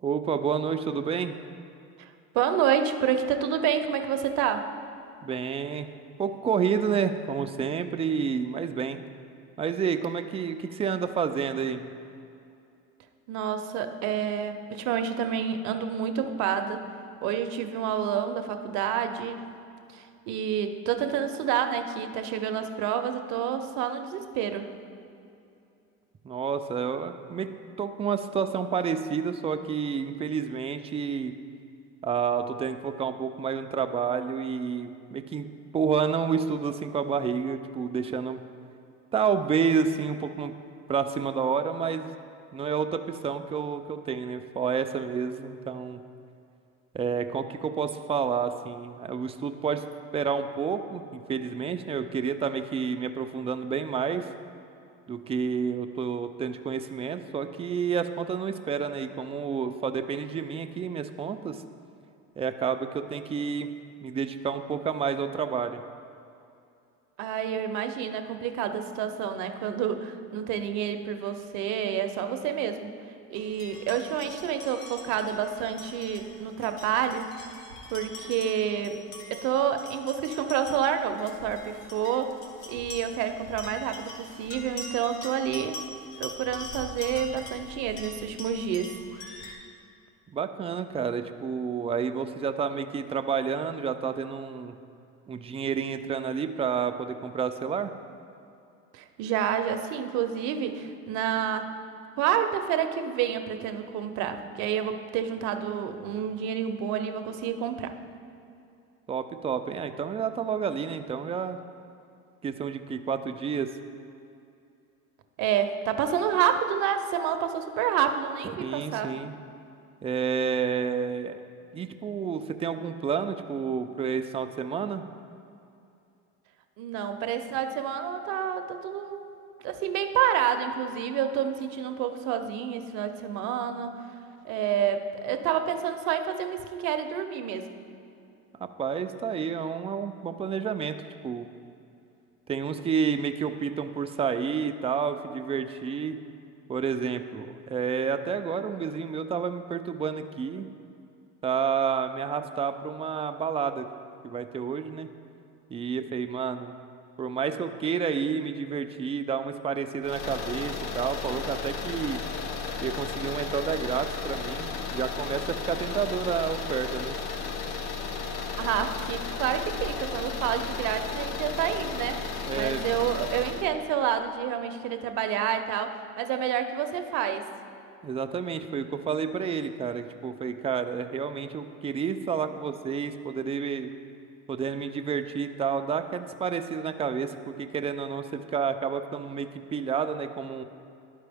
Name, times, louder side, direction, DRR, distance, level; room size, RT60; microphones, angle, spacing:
voice 1, 0.0-1.4 5.2-5.9 6.2-9.0 9.6-11.9 26.2-31.3 32.0-38.4 39.1-40.6 40.9-42.1 42.5-46.0 46.9-49.9 50.1-54.3 55.1-61.6 62.4-65.8 90.3-94.7 95.3-97.9 109.1-111.6 112.4-113.8 118.6-119.3 120.0-121.4 121.7-125.0 138.6-141.0 141.2-141.5 142.5-146.2 146.7-150.7 151.4-153.9 154.2-155.1 155.7-156.7 157.2-162.2 162.8-167.2 172.5-172.8 178.0-183.9 184.5-190.6, right 6 dB, 20° right, 9 dB, 0.3 m, -29 dB
voice 2, 2.3-4.8 13.3-16.8 17.2-19.5 19.9-24.7 67.2-72.9 73.3-77.3 77.9-79.0 79.3-82.4 82.7-85.8 86.2-89.0 98.9-101.7 102.2-108.0 115.4-119.1 126.8-129.3 129.6-133.9 134.4-137.7 168.6-177.5, right 9 dB, 65° right, 8 dB, 0.6 m, -28 dB
sound 1, 73.3-89.5, left 1 dB, 90° left, 1.1 m, -43 dB
sound 2, 160.0-173.7, left 5 dB, 65° left, 0.7 m, -34 dB
11.5 x 4.5 x 3.4 m, 2.6 s
supercardioid pair, 100°, 30 cm